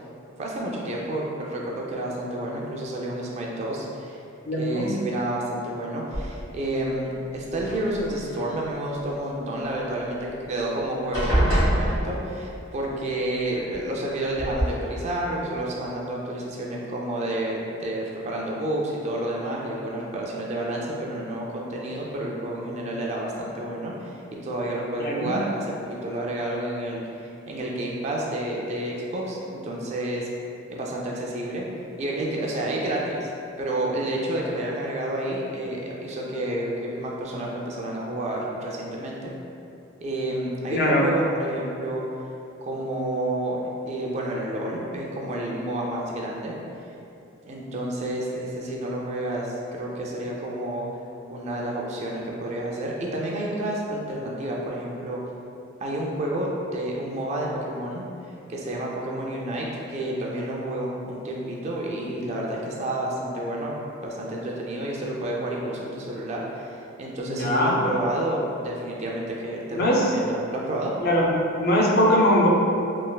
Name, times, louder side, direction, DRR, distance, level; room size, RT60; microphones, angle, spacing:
voice 1, 0.4-4.2 4.6-24.2 24.4-30.3 30.7-31.6 32.0-33.3 33.6-39.3 40.0-42.0 42.6-43.6 43.9-46.5 47.4-50.9 51.3-55.2 55.8-58.0 58.5-70.9, right 1 dB, 35° right, -3 dB, 0.3 m, -30 dB
voice 2, 4.5-4.9 25.0-25.3 40.7-41.1 67.3-67.8 69.7-70.0 71.0-71.3 71.6-72.5, left 1 dB, 50° left, -3 dB, 0.4 m, -21 dB
sound 1, 6.1-6.7 7.5-8.4 10.2-10.3 10.6-10.8 11.1-12.6 13.7-13.8 14.4-14.7, equal, 80° left, 1.4 m, -25 dB
3.2 x 2.4 x 2.2 m, 2.7 s
head